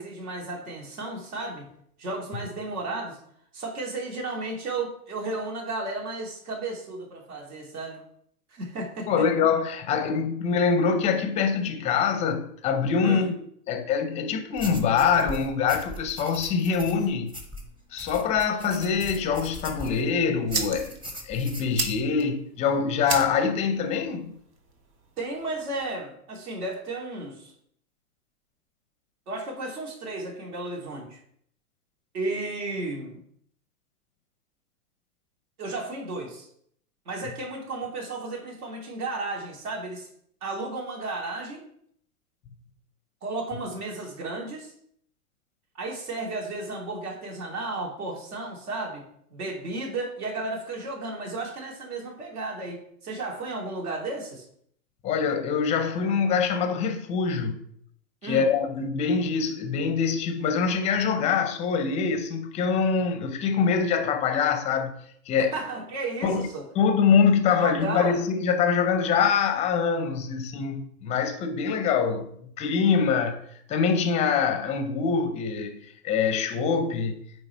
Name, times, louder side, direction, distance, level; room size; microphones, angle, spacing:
voice 1, 0.0-1.7 2.0-3.2 3.5-8.0 8.5-9.2 13.0-13.3 25.2-27.5 29.3-31.2 32.1-33.2 35.6-36.5 37.1-40.1 40.4-41.6 43.2-44.7 45.7-49.0 49.3-54.4 58.2-58.5 65.5-66.7 67.6-68.2, right 2 dB, 70° right, 2.8 m, -33 dB
voice 2, 9.1-13.3 13.7-17.3 17.9-21.0 21.3-24.4 55.0-57.6 58.2-64.9 65.3-65.5 66.2-66.5 66.8-72.3 72.6-73.4 73.7-75.8 76.0-77.2, left 6 dB, 15° left, 0.5 m, -24 dB
sound 1, 14.6-20.1 20.5-22.0, left 1 dB, 10° right, 0.8 m, -40 dB
sound 2, 19.9-25.9, right 4 dB, 85° right, 1.6 m, -37 dB
8.7 x 3.3 x 4.4 m
hypercardioid pair, 135°, 46 cm